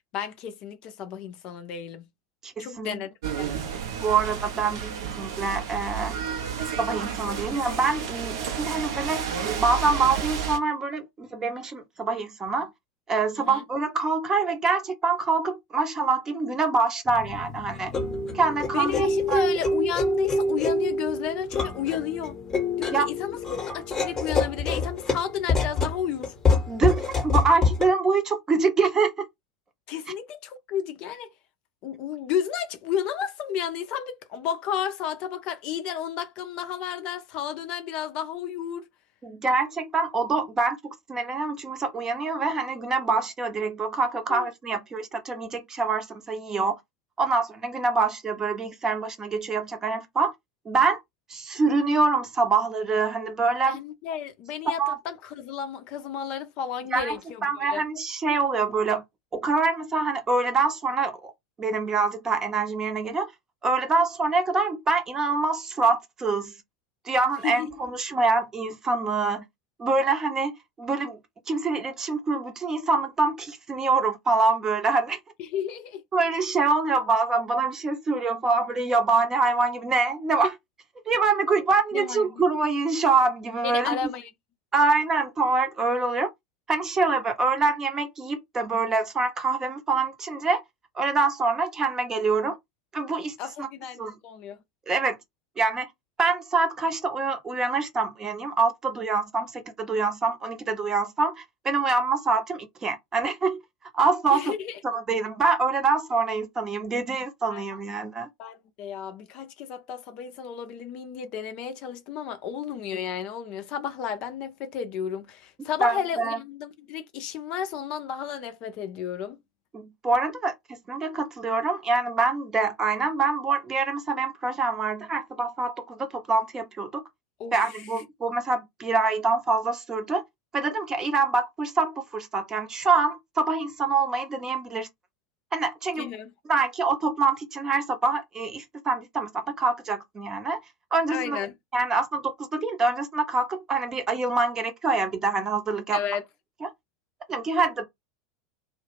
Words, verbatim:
Ben kesinlikle sabah insanı değilim. Çok Kesinlikle denedim değilim. evet. Bu arada ben de kesinlikle, eee, sabah insanı değilim. Ya, ben, ımm, çünkü, hani, böyle, bazen bazı insanlar, böyle, mesela benim eşim sabah insanı. Eee, Hı sabah, hı. böyle, kalkar ve gerçekten kalkıp maşallah diyeyim güne başlar yani, hani. Kendine kahve Benim eşim de yapar. öyle. Uyandıysa uyanıyor, gözlerini açıyor ve uyanıyor. Diyorum Ya ki insan nasıl bunu açıklayıp uyanabilir? Ya insan bir sağa döner biraz daha uyur. Değil mi? Bu erkeklerin bu huyu çok gıcık. Kesinlikle çok gıcık. Yani u u gözünü açıp uyanamazsın bir anda. İnsan bir bakar, saate bakar, iyi der, on dakikamı daha ver der, sağa döner biraz daha uyur. Gerçekten o da ben çok sinirleniyorum çünkü mesela uyanıyor ve, hani, güne başlıyor direkt böyle kalkıyor kahvesini yapıyor, işte, atıyorum yiyecek bir şey varsa mesela yiyor. Ondan sonra güne başlıyor böyle bilgisayarın başına geçiyor yapacaklarını falan. Ben sürünüyorum sabahları, hani, böyle Ben de beni sabah yataktan kazılama kazımaları falan gerekiyor gerçekten böyle, böyle. hani, şey oluyor böyle o kadar mesela, hani, öğleden sonra o benim birazcık daha enerjim yerine geliyor. Öğleden sonraya kadar ben inanılmaz suratsız, dünyanın en konuşmayan insanı, böyle, hani, böyle kimseyle iletişim kurmuyor, bütün insanlıktan tiksiniyorum falan böyle, hani. Böyle şey oluyor bazen bana bir şey söylüyor falan böyle yabani hayvan gibi. Ne? Ne var? Niye benimle konuş benimle Ne var iletişim ne? kurmayın şu an gibi Beni böyle. aramayın. Aynen tam olarak öyle oluyor. Hani şey oluyor böyle öğlen yemek yiyip de böyle sonra kahvemi falan içince öğleden sonra kendime geliyorum. Ve bu Aslında istisnasız. günaydın oluyor. Evet yani ben saat kaçta uya- uyanırsam uyanayım. altıda da uyansam, sekizde de uyansam, on ikide de uyansam benim uyanma saatim iki. Hani asla sabah insanı değilim. Ben öğleden sonra insanıyım. Gece insanıyım yani. Ben de ya birkaç kez hatta sabah insan olabilir miyim diye denemeye çalıştım ama olmuyor yani olmuyor. Sabahlardan nefret ediyorum. Sabah Ben hele de. uyandığımda direkt işim varsa ondan daha da nefret ediyorum. Bu arada da kesinlikle katılıyorum. Yani ben de aynen. Ben bu bir ara mesela benim projem vardı. Her sabah saat dokuzda toplantı yapıyorduk. Ve hani bu, Of. bu mesela bir aydan fazla sürdü. Ve dedim ki İrem bak fırsat bu fırsat. Yani şu an sabah insanı olmayı deneyebilirsin. Hani çünkü Hı hı. belki o toplantı için her sabah e, istesen de istemesen de kalkacaksın yani. Öncesinde Aynen. yani aslında dokuzda değil de öncesinde kalkıp hani bir ayılman gerekiyor ya bir de hani hazırlık yapmak Evet. gerekiyor. Dedim ki hadi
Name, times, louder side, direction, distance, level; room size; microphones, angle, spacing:
voice 1, 0.1-2.0 2.6-3.1 3.4-3.5 13.5-13.6 18.7-22.4 22.8-26.3 29.9-31.3 31.8-38.9 44.3-44.5 53.6-57.8 67.4-67.7 75.4-76.0 81.9-82.3 83.6-84.3 93.4-94.6 104.3-104.8 107.5-107.6 108.4-119.4 127.4-127.9 136.0-136.3 141.1-141.5 145.9-146.2, left 9 dB, 45° left, 0.4 m, -32 dB
voice 2, 2.4-3.0 4.0-6.1 6.8-12.7 13.1-17.9 18.3-19.4 22.9-23.1 26.7-29.2 39.2-40.8 41.1-46.8 47.2-50.3 50.7-51.0 51.3-53.8 54.8-55.0 56.9-57.2 57.4-59.0 59.3-61.3 61.6-63.3 63.6-66.5 67.1-69.4 69.8-70.5 70.8-71.2 71.5-75.2 76.1-80.6 81.1-84.0 84.7-86.3 86.7-90.6 91.0-92.6 92.9-93.7 94.0-94.1 94.9-95.2 95.6-95.9 96.2-103.6 103.9-104.5 104.8-108.3 115.8-116.4 119.7-120.5 120.9-127.0 127.5-130.2 130.5-134.9 135.5-136.1 136.4-139.3 139.6-140.6 140.9-141.5 141.7-146.0 146.6-146.7 147.3-147.8, right 4 dB, 20° right, 0.7 m, -25 dB
sound 1, 3.2-10.6, right 8 dB, 60° right, 0.6 m, -31 dB
sound 2, 17.1-27.9, left 3 dB, 20° left, 0.9 m, -26 dB
2.3 x 2.1 x 3.2 m
figure-of-eight pair, 80°, 2 cm